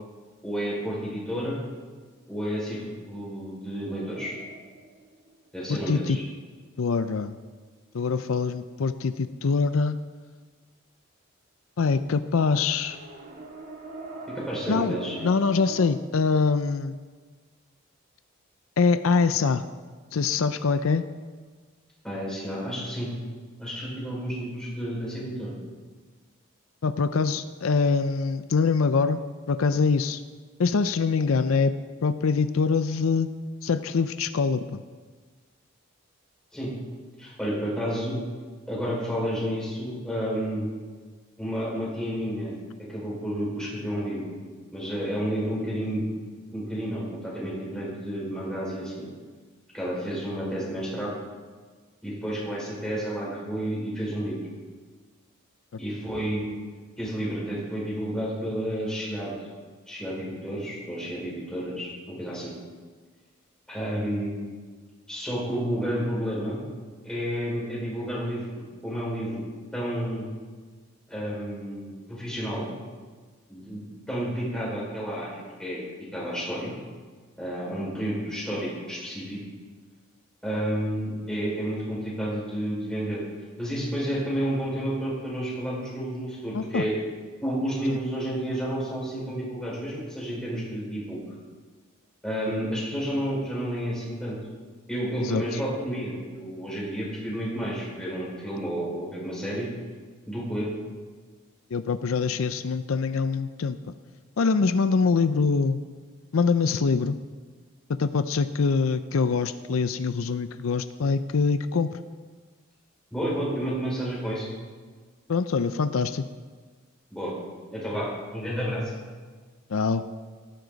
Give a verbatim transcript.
ou é Porta Editora, ou é Círculo de Leitores. Deve ser Porta um desses. Editora. Agora falas-me Porta Editora. Pá, é capaz. É capaz de ser não, um desses. Não, não, já sei. Um... É A S A. Não sei se sabes qual é que é. A S A, acho que sim. Acho que já tive alguns livros dessa editora. Ah, por acaso, é... lembro-me agora, por acaso é isso. Esta, se não me engano, é a própria editora de certos livros de escola, pá. Sim. Olha, por acaso, agora que falas nisso, um, uma, uma tia minha acabou por, por escrever um livro, mas é, é um livro um bocadinho, um bocadinho não, completamente diferente de mangás e assim, porque ela fez uma tese de mestrado e depois com essa tese ela acabou e, e fez um livro. E foi, esse livro até foi divulgado pela Chiado, Chiado Editores, ou Chiado Editoras, uma coisa assim. Um, só que o grande problema é, é divulgar o livro, como é um livro tão um, profissional, tão dedicado àquela área, porque é dedicado à história, a um período histórico específico, um, é, é muito complicado de, de vender. Mas isso depois é também um bom tema para, para nós falarmos no, no futuro, porque é, os livros hoje em dia já não são assim como divulgados, mesmo que seja em termos de e-book. Um, as pessoas já não, já não leem assim tanto. Eu, pelo menos, falo por mim. Hoje em dia prefiro muito mais ver um filme ou ver uma série do que ler. Eu próprio já deixei esse mundo também há muito tempo. Olha, mas manda-me um livro, manda-me esse livro. Até pode ser que, que eu gosto, que leia assim o resumo e que gosto, pá, e que, e que compre. Boa, eu vou-te mandar mensagem com isso. Pronto, olha, fantástico. Boa, então vá, um grande abraço. Tchau.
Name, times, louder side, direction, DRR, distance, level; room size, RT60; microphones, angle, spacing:
voice 1, 0.4-1.6 2.3-4.4 5.5-6.2 14.3-15.3 22.0-23.1 23.6-25.5 36.5-36.7 37.2-38.2 38.7-40.7 41.4-42.6 42.9-44.3 44.7-46.0 46.5-49.1 49.7-51.1 52.0-54.4 55.8-56.5 57.0-59.4 59.9-62.5 63.7-64.4 65.1-66.6 67.0-69.4 69.7-70.2 71.1-72.7 73.5-75.8 76.1-76.8 77.4-79.4 80.4-83.2 83.6-86.9 87.4-91.2 92.2-94.4 94.9-99.7 100.3-100.7 113.1-114.5 117.1-117.3 117.7-118.9, equal, 5° left, -6 dB, 5.3 m, -31 dB
sound 1, 3.9-6.3 12.7-15.9, right 3 dB, 45° right, 2.0 m, -42 dB
voice 2, 5.7-6.2 6.8-7.3 7.9-10.0 11.8-13.0 14.7-14.9 15.2-17.0 18.8-19.6 20.1-21.0 26.8-29.2 29.5-30.2 30.6-33.3 33.6-34.8 86.5-86.8 87.9-88.0 95.2-95.4 101.7-103.8 104.4-105.8 106.3-107.2 108.0-111.9 115.3-116.2 119.7-120.0, left 4 dB, 80° left, 12 dB, 0.5 m, -24 dB
16.5 x 13.5 x 4.0 m, 1.5 s
head